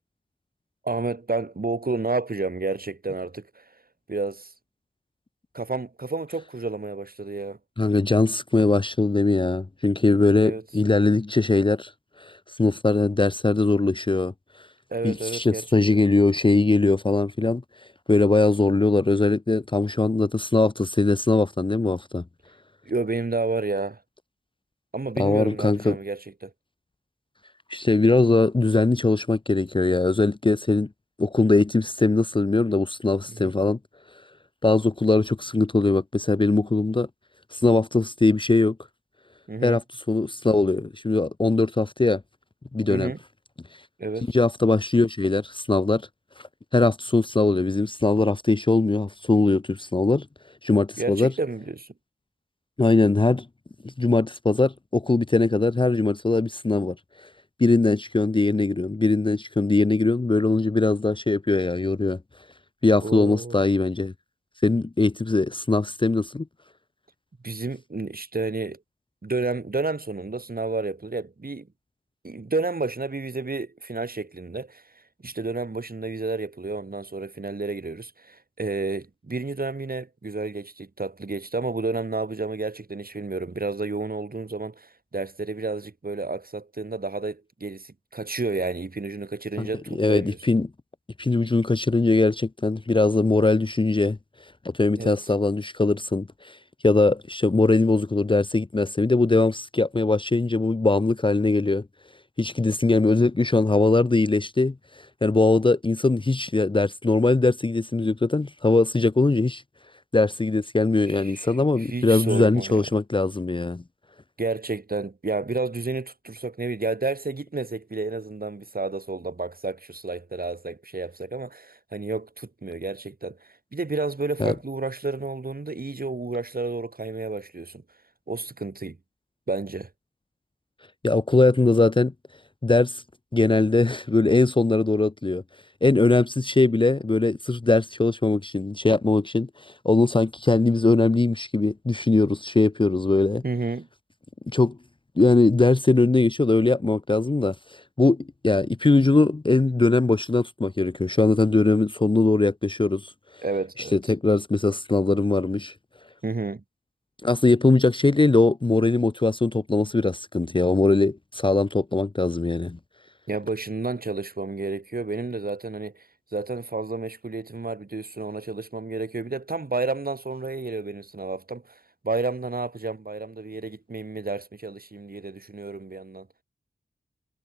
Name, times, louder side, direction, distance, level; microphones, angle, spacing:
voice 1, 0.8-3.6 4.1-4.5 5.5-7.6 10.4-10.6 14.9-15.6 22.9-24.0 24.9-26.5 33.3-33.5 39.5-39.8 42.9-43.2 44.0-44.3 51.0-51.9 63.0-63.6 67.4-68.8 69.2-71.7 72.2-74.8 75.2-90.4 95.0-95.2 111.1-111.5 111.8-112.9 114.4-127.8 128.3-129.0 129.5-129.9 143.4-143.9 153.4-154.1 156.2-156.6 163.3-176.3, right 3 dB, 50° right, 5.6 m, -30 dB
voice 2, 7.8-11.9 12.2-14.3 15.0-17.6 18.1-22.2 25.2-26.0 27.7-30.9 31.2-33.8 34.6-37.1 37.5-38.8 39.6-39.8 40.1-42.2 42.7-43.1 44.3-46.0 46.7-50.3 50.6-51.3 52.8-53.5 53.8-57.0 57.2-57.3 57.6-62.2 62.8-64.1 64.6-66.5 89.6-89.7 90.0-90.7 91.2-94.2 94.6-96.6 96.8-101.8 102.4-104.7 105.2-109.6 110.1-113.8 124.4-124.5 131.0-132.1 132.6-133.0 133.3-135.4 135.8-143.4 144.5-144.8 145.2-153.1 153.9-155.7 157.2-162.8, left 3 dB, 25° left, 0.7 m, -21 dB
cardioid pair, 45°, 19 cm